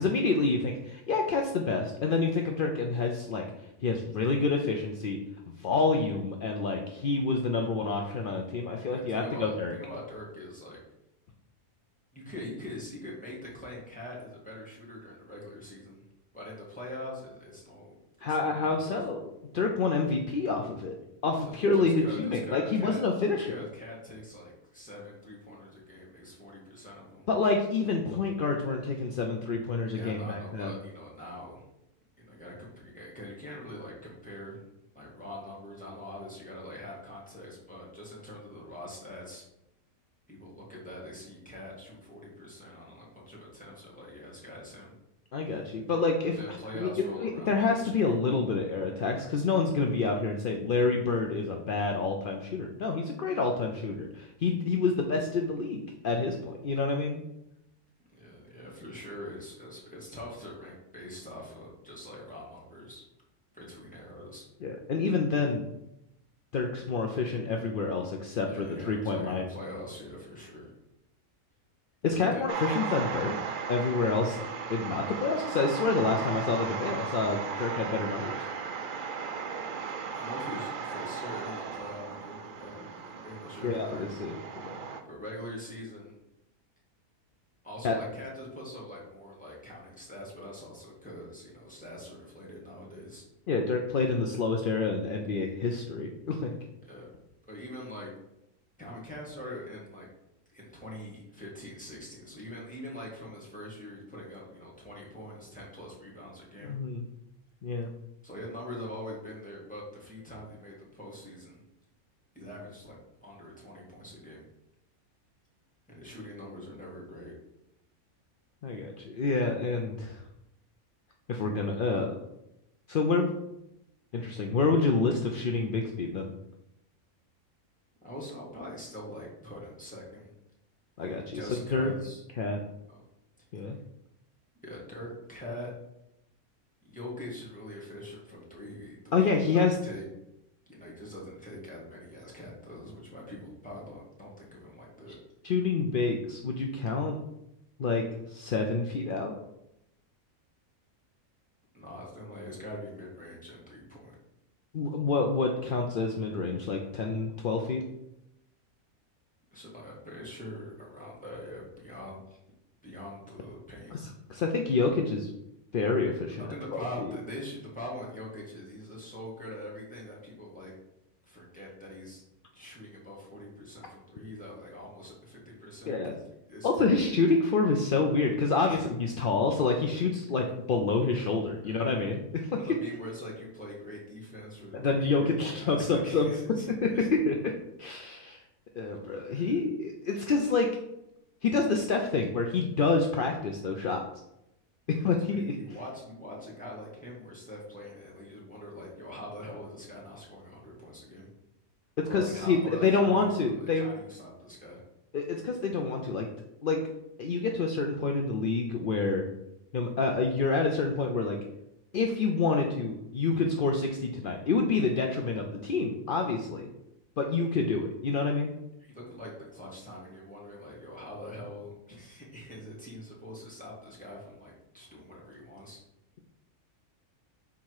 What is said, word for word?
immediately you think, yeah, cat's the best. And then you think of Dirk and has like he has really good efficiency, volume, and like he was the number one option on the team. I feel like you the have to about, go Dirk. The thing about Dirk is like you could you could you could make the claim Cat is a better shooter during the regular season, but in the playoffs, it, it's no. It's how no how so? Dirk won M V P off of it, off of purely his shooting. Like he Cat, wasn't a finisher. Cat takes like seven three pointers a game, makes forty percent of them. But like even point guards weren't taking seven three pointers a yeah, game no, back no, then. But, you know now, you know you gotta compare because you can't really like compare like raw numbers. I know obviously you gotta like have context, but just in terms of the raw stats, people look at that, they see Cat shoot forty percent on a bunch of attempts. They're like, yeah, this guy's him. I got you, but like if, if, if there has to be a little bit of air attacks because no one's gonna be out here and say Larry Bird is a bad all-time shooter. No, he's a great all-time shooter. He he was the best in the league at his point. You know what I mean? Yeah, yeah, for sure. It's it's, it's tough to rank based off of just like raw numbers between eras. Yeah, and even then, Dirk's more efficient everywhere else except yeah, for the yeah, three-point line. Playoffs, yeah, for sure. Is Cat more efficient than Dirk everywhere else? Did not the playoffs? Because I swear the last time I saw the debate, I saw Dirk had better numbers. Yeah, obviously. But regular season, also Cat, like Cat just puts up like more like counting stats, but that's also because you know stats are inflated nowadays. Yeah, Dirk played in the slowest era in N B A history. like. Yeah, but even like, I mean, Cat started in like. in twenty fifteen sixteen, so even even like from his first year, he's putting up you know twenty points, ten plus rebounds a game. Mm-hmm. Yeah. So yeah, numbers have always been there, but the few times he made the postseason, he's averaged like under twenty points a game, and his shooting numbers are never great. I got you. Yeah, and if we're gonna, uh, so where, interesting. Where would you list of shooting Bixby then? I was I'll probably still like put him second. I got you. Just so Dirk, Cat, yeah, yeah, Dirk, Cat, Jokic is really efficient from three. Oh yeah, he has. Take, you know, he just doesn't take as many as Cat does, which why people probably don't, don't think of him like this. Shooting bigs, would you count like seven feet out? No, I think like it's got to be mid range and three point. What what counts as mid range? Like ten, twelve feet? So I'm pretty sure around that, yeah, beyond beyond the paint. Because I think Jokic is very efficient. I think the problem, the, the issue, the problem with Jokic is he's just so good at everything that people like forget that he's shooting about forty percent from three. He's at like almost at fifty percent. Yeah. It's, also, his shooting form is so weird because obviously he's tall, so like he shoots like below his shoulder. You know what I mean? Like, I mean, where it's like you play great defense. And then Jokic jumps up, jumps up. Yeah, bro. He, it's because, like, he does the Steph thing where he does practice those shots. Like, he, you, watch, you watch a guy like him where Steph playing it, and you just wonder, like, yo, how the hell is this guy not scoring one hundred points a game? It's because they don't want to. They, stop this guy. It's because they don't want to. Like, like, you get to a certain point in the league where you know, uh, you're at a certain point where, like, if you wanted to, you could score sixty tonight. It would be the detriment of the team, obviously, but you could do it. You know what I mean? Look at like the clutch time and you're wondering like, yo, how the hell is the team supposed to stop this guy from like just doing whatever he wants?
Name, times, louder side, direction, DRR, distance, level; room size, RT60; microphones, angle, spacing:
voice 1, 0.0-3.4 3.8-5.2 5.5-9.7 18.2-20.9 21.2-23.6 27.3-30.8 45.3-57.2 64.6-65.7 66.5-69.5 72.0-73.4 73.7-74.4 74.7-78.5 78.8-78.9 83.6-84.4 84.6-84.8 87.8-88.0 93.5-96.5 106.6-107.0 107.6-107.9 118.6-120.2 121.3-122.1 122.9-123.3 124.1-126.3 131.0-131.4 131.7-131.9 132.4-132.6 133.5-133.8 139.1-139.8 145.4-147.2 147.8-149.4 154.7-157.8 163.9-165.3 165.7-166.8 175.9-176.1 176.6-182.5 184.7-186.3 186.8-187.4 187.8-188.4 188.8-190.7 191.4-194.0 194.9-195.6 202.0-203.9 205.1-206.3 206.6-206.8 207.2-209.3 209.7-211.4 211.9-216.7 217.2-218.5, left 4 dB, 60° left, 3 dB, 0.5 m, -28 dB
voice 2, 8.9-10.8 12.1-16.1 16.3-19.0 21.2-23.0 23.3-27.3 29.9-31.6 32.2-34.6 34.9-39.4 40.3-44.9 46.4-48.2 58.1-63.0 63.5-64.5 68.5-70.7 72.2-72.5 80.1-84.1 85.1-86.2 87.6-93.3 96.8-97.1 97.5-98.1 98.8-100.1 100.5-106.8 108.2-111.6 112.3-114.4 115.9-117.3 128.0-130.3 131.3-132.2 132.9-133.0 133.7-133.8 134.6-135.7 136.8-140.0 140.7-145.2 151.7-154.1 159.5-162.4 162.8-163.9 166.4-170.7 171.2-172.2 172.5-176.0 176.5-176.9 178.7-179.2 181.6-181.8 182.6-187.1 189.3-189.6 195.0-201.3 202.1-204.8 218.8-225.8, left 1 dB, 5° left, -5 dB, 2.0 m, -43 dB
sound 1, 72.5-85.0, right 6 dB, 70° right, 0.5 m, -36 dB
6.0 x 4.2 x 4.8 m, 0.84 s
omnidirectional pair, 1.6 m